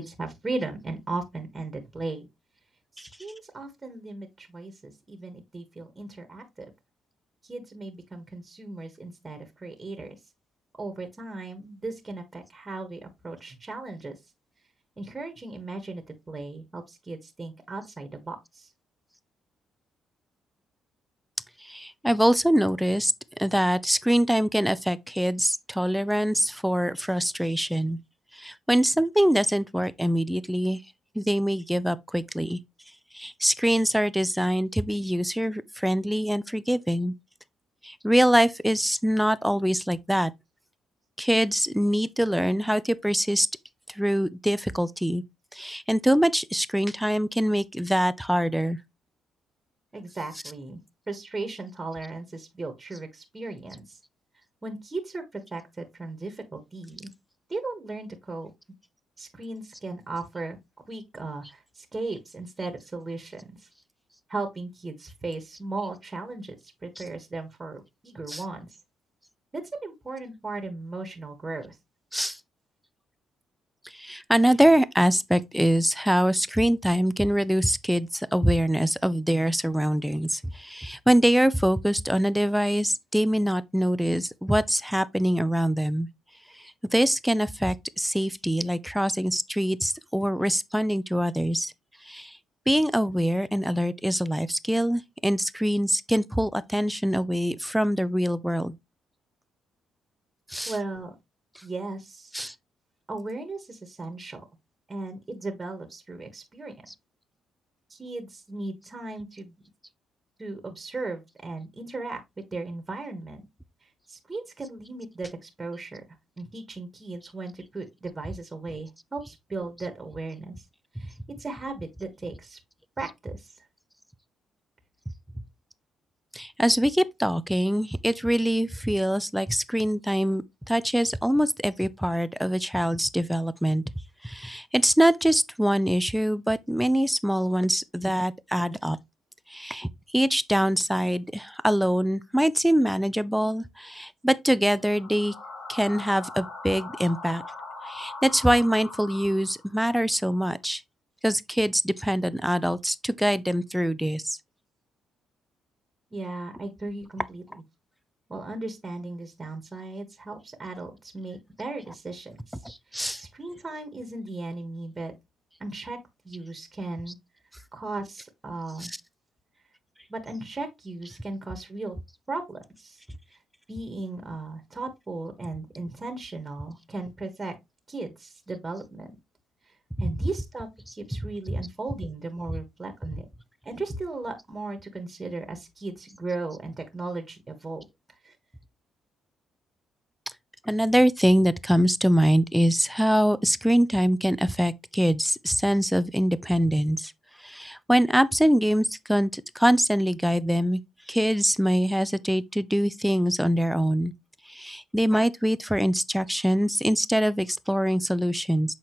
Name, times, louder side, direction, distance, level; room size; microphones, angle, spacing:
voice 1, 0.0-2.3 3.0-6.7 7.4-10.1 10.8-14.2 15.0-18.7 49.9-50.8 51.1-54.0 54.6-57.1 57.5-58.5 59.2-60.6 60.9-63.7 64.3-66.5 66.8-68.8 69.5-71.8 100.7-101.1 101.6-102.3 103.1-104.4 104.9-106.7 107.9-109.5 110.4-112.2 112.5-113.4 113.8-116.0 116.4-120.6 121.0-122.6 123.0-123.6 156.1-157.6 158.3-162.6 163.1-165.1 165.6-166.0 166.2-167.2 167.7-168.9 170.1-172.0 172.3-173.0 173.7-177.5 177.9-179.1 179.7-183.3 183.6-187.9 188.2-188.3, right 3 dB, 25° right, 1.4 m, -36 dB
voice 2, 21.6-23.1 23.4-28.0 28.3-30.8 31.2-32.6 33.1-37.1 37.8-40.3 41.2-43.5 43.9-45.2 45.5-48.8 50.3-50.4 67.0-67.1 68.3-68.5 72.1-72.4 73.9-86.1 86.9-91.7 92.0-92.4 92.7-98.7 100.5-100.8 102.3-102.5 119.8-119.9 126.3-133.8 134.2-139.0 139.5-145.3 145.7-147.4 147.8-150.8 151.2-154.4 161.9-162.0 162.6-163.2 168.8-169.0 180.0-180.1 181.1-181.2 181.5-181.6 190.6-197.1 197.4-200.8 201.1-204.1 204.5-208.7, equal, ahead, 0.5 m, -24 dB
sound 1, 144.8-149.9, left 3 dB, 45° left, 2.6 m, -41 dB
7.6 x 4.2 x 3.1 m
cardioid pair, 90°, 0 cm